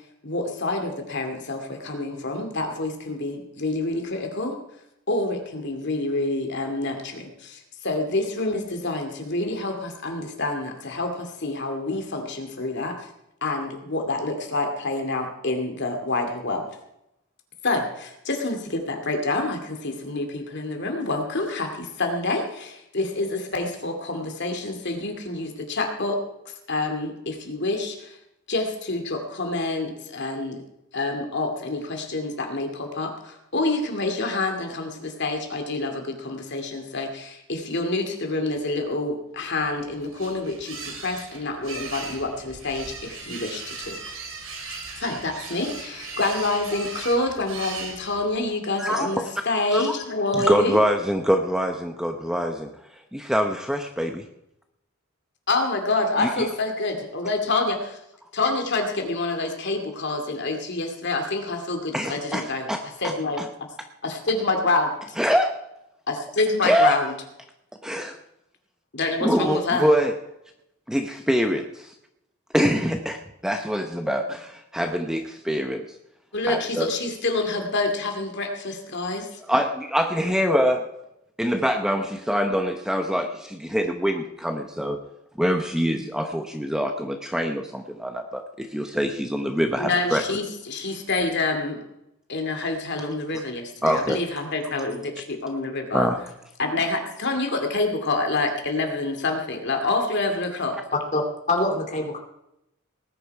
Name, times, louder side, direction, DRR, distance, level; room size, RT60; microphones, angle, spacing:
voice 1, 0.2-4.5 5.1-13.1 13.4-16.7 17.6-26.2 26.4-28.2 28.5-30.6 30.9-44.0 45.0-50.8 55.5-58.0 58.3-63.4 64.0-65.2 66.1-67.1 68.9-69.9 76.3-79.4 89.8-91.8 92.3-96.1 96.6-100.8, left 2 dB, 50° left, 4 dB, 2.5 m, -27 dB
sound 1, 39.6-48.5, right 4 dB, 60° right, 2.8 m, -38 dB
voice 2, 48.8-49.3 49.7-49.9 50.3-52.7 53.1-54.2 56.2-56.5 61.9-62.8 63.0-63.5 65.2-65.5 66.6-66.9 67.8-68.2 69.2-70.1 70.9-71.9 72.5-76.0 76.5-76.9 79.5-80.9 81.4-85.0 85.4-90.2 93.8-94.2 95.9-96.2, equal, 5° right, 4 dB, 0.8 m, -24 dB
voice 3, 100.9-102.2, left 2 dB, 35° left, 3 dB, 2.4 m, -25 dB
19.0 x 10.0 x 4.7 m, 0.82 s
head